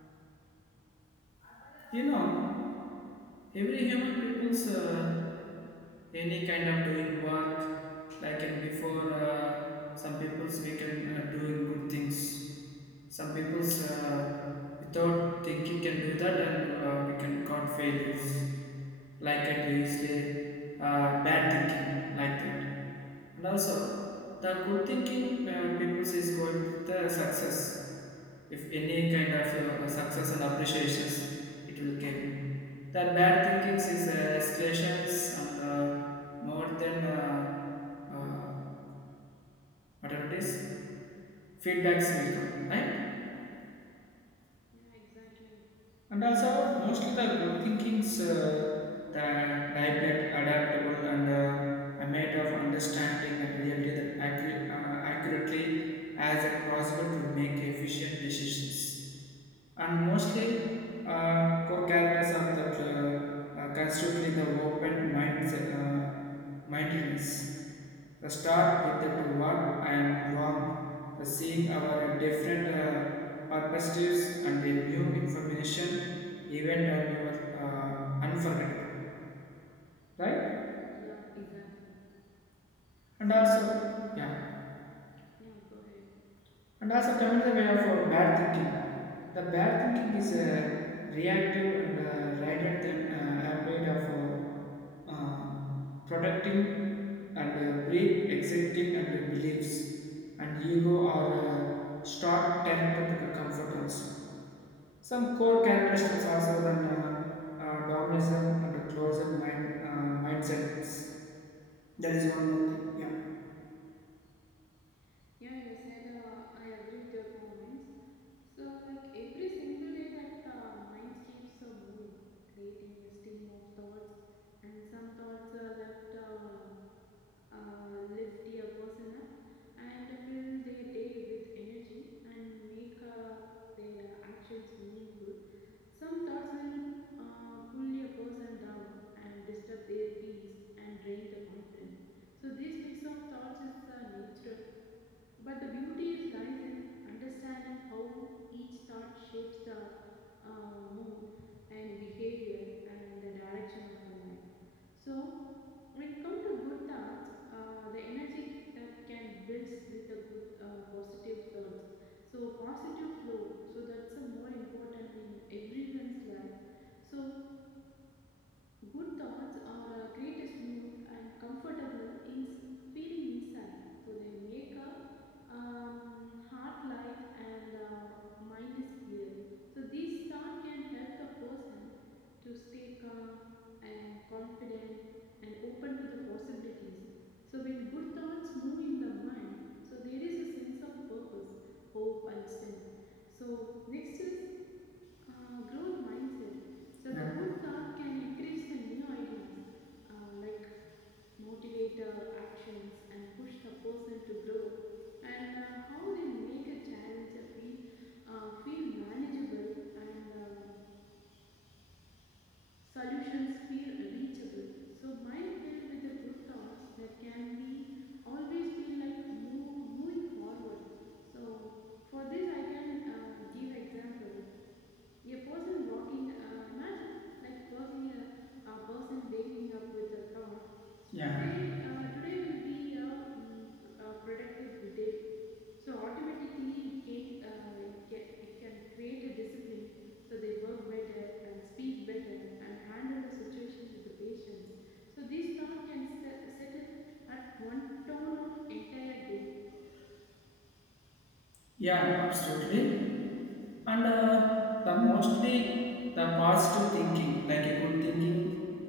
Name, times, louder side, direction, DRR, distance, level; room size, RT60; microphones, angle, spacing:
voice 1, 1.4-2.5 3.5-5.5 6.1-7.7 8.1-9.7 10.0-12.4 13.1-14.4 14.8-18.5 19.2-20.4 20.8-22.6 23.4-23.9 24.4-27.7 28.5-31.3 31.7-32.5 32.9-36.0 36.4-37.5 38.1-38.6 40.0-40.6 41.6-43.0 46.1-48.8 49.1-55.8 56.2-59.0 59.8-60.7 61.0-63.3 63.5-66.1 66.6-67.4 68.2-70.7 71.2-73.1 73.5-76.1 76.5-78.9 80.2-80.5 81.4-81.5 83.2-83.8 84.2-84.4 86.8-88.8 89.3-94.4 95.0-95.7 96.1-96.8 97.3-99.8 100.4-101.8 102.0-104.1 105.0-107.3 107.6-111.0 112.0-113.2 197.1-197.3 231.1-231.5 251.8-253.1 253.9-254.5 254.8-255.9 256.1-258.6, left 1 dB, 35° left, -1 dB, 1.2 m, -30 dB
voice 2, 44.7-45.6 80.9-81.9 83.3-83.6 85.4-86.1 115.4-117.8 118.6-122.2 122.5-124.0 124.6-126.7 127.5-129.3 129.8-133.4 133.8-135.6 136.0-136.9 137.2-140.5 140.8-142.0 142.4-144.6 145.4-149.9 150.4-151.3 151.7-154.4 155.0-155.3 155.9-158.5 158.7-161.7 162.0-167.4 168.8-172.6 172.9-173.7 174.1-175.0 175.5-179.3 179.7-181.9 182.4-183.4 183.8-185.0 185.4-187.0 187.5-191.4 191.9-192.8 193.1-194.4 195.3-196.5 197.0-200.6 201.4-204.8 205.2-210.7 212.8-220.8 221.3-221.7 222.1-224.5 225.2-230.6 231.2-235.2 235.8-239.9 240.3-249.5, left 1 dB, 55° left, -3 dB, 0.7 m, -43 dB
8.0 x 7.5 x 5.4 m, 2.6 s
head